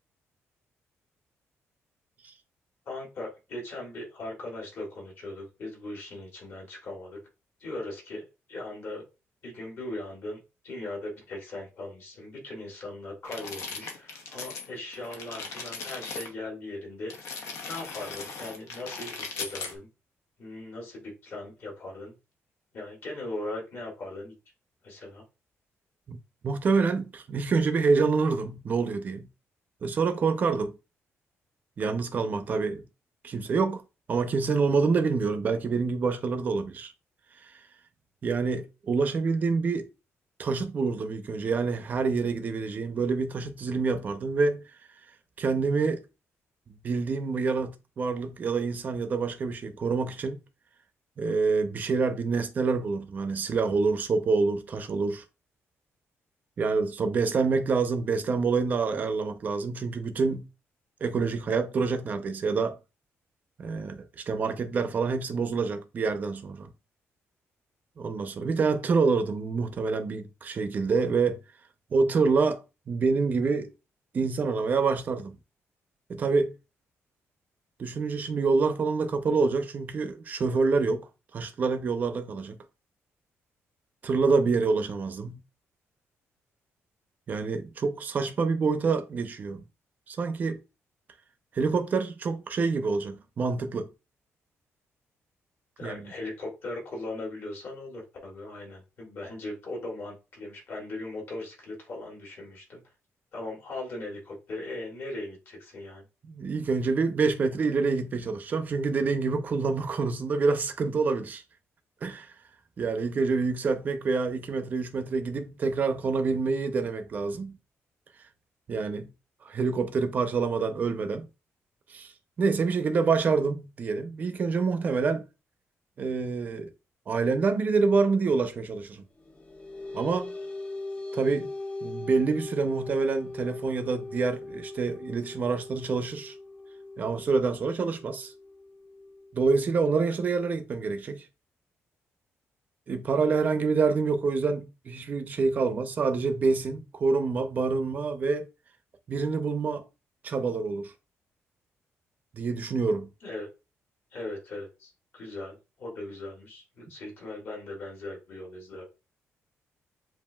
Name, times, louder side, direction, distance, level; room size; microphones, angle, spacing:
voice 1, 2.9-7.2 7.6-9.0 9.4-17.1 17.7-19.9 20.4-22.2 22.7-24.3 24.8-25.2 95.8-102.8 103.3-106.1 153.2-153.5 154.1-158.8, left 2 dB, 50° left, 1.9 m, -39 dB
sound 1, 13.2-14.7 14.9-16.3 17.1-19.8, left 4 dB, 75° left, 0.8 m, -38 dB
voice 2, 26.4-29.3 29.8-30.8 31.8-32.9 33.2-33.8 34.1-36.9 38.2-39.9 40.4-44.6 45.4-46.0 46.7-50.4 51.2-55.2 56.6-60.5 61.0-62.8 63.6-66.7 68.0-71.4 71.9-73.7 74.1-75.4 76.1-76.5 77.8-81.1 81.3-82.6 84.0-85.4 87.3-89.6 90.1-90.6 91.5-93.9 95.8-96.1 106.3-111.4 112.0-112.3 112.8-117.6 118.7-119.1 119.4-121.3 121.9-122.1 122.4-125.2 126.0-126.7 127.1-129.0 129.9-130.3 131.1-131.5 131.8-136.3 137.0-138.3 139.3-141.3 142.9-148.5 149.1-149.8 150.2-150.9 152.3-153.1, right 4 dB, 35° right, 0.5 m, -27 dB
sound 2, 129.2-140.1, left 2 dB, 20° left, 0.5 m, -40 dB
7.4 x 2.6 x 2.3 m
cardioid pair, 175°, 5 cm